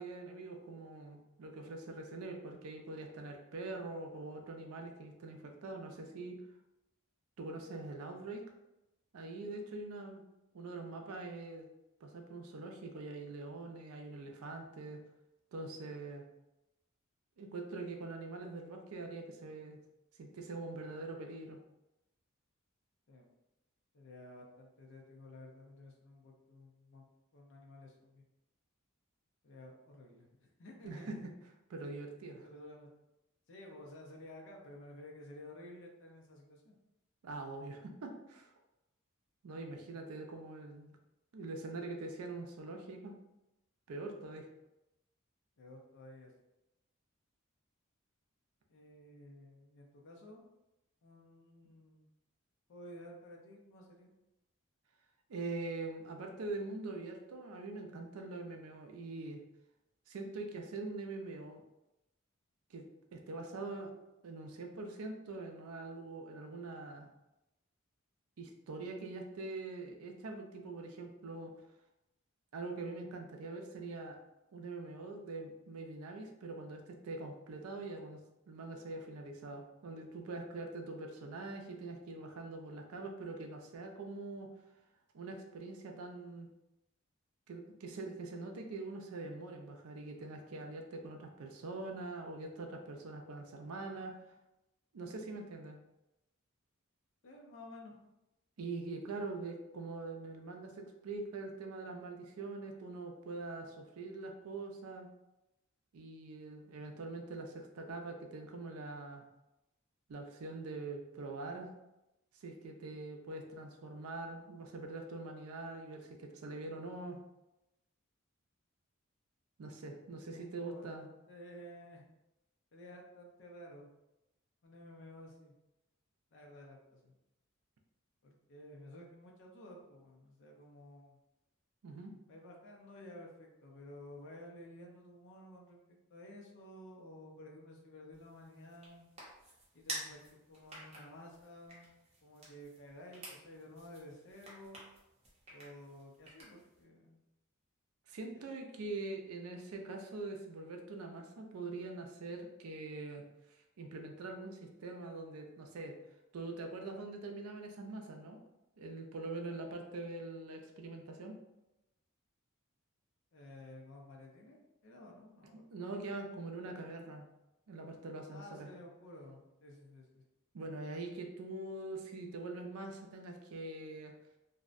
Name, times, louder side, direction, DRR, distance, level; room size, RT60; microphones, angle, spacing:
voice 1, 0.0-6.4 7.4-8.4 9.1-10.2 10.5-11.7 12.0-15.0 15.5-16.3 17.4-19.8 20.2-21.6 30.8-31.1 31.7-32.5 37.2-38.5 39.4-41.0 41.3-43.1 43.9-44.5 55.3-59.4 60.1-61.6 62.7-62.8 63.1-63.9 64.2-67.1 68.4-71.5 72.5-74.2 74.5-84.5 85.1-86.5 87.5-94.1 94.9-95.8 98.6-105.1 105.9-109.2 110.1-111.7 112.3-117.2 119.6-121.1 131.8-132.1 148.1-153.2 153.8-155.9 156.3-158.4 158.8-161.4 165.7-167.3 167.7-168.7 170.5-174.1, right 3 dB, 80° right, 3 dB, 0.4 m, -44 dB
voice 2, 23.9-28.2 29.4-31.2 32.4-32.9 33.5-36.8 45.6-46.3 48.7-50.4 51.0-52.1 52.7-54.1 97.2-98.0 120.2-122.1 122.7-123.9 124.6-125.5 126.3-127.1 128.2-131.2 132.3-139.0 139.7-140.2 140.5-141.9 142.2-144.8 145.5-147.2 148.3-148.5 163.3-164.6 164.8-165.7 168.3-170.2, left 1 dB, 60° left, 0 dB, 0.5 m, -53 dB
sound 1, 138.1-146.8, right 2 dB, 30° right, 0.7 m, -50 dB
2.6 x 2.1 x 2.4 m, 0.93 s
head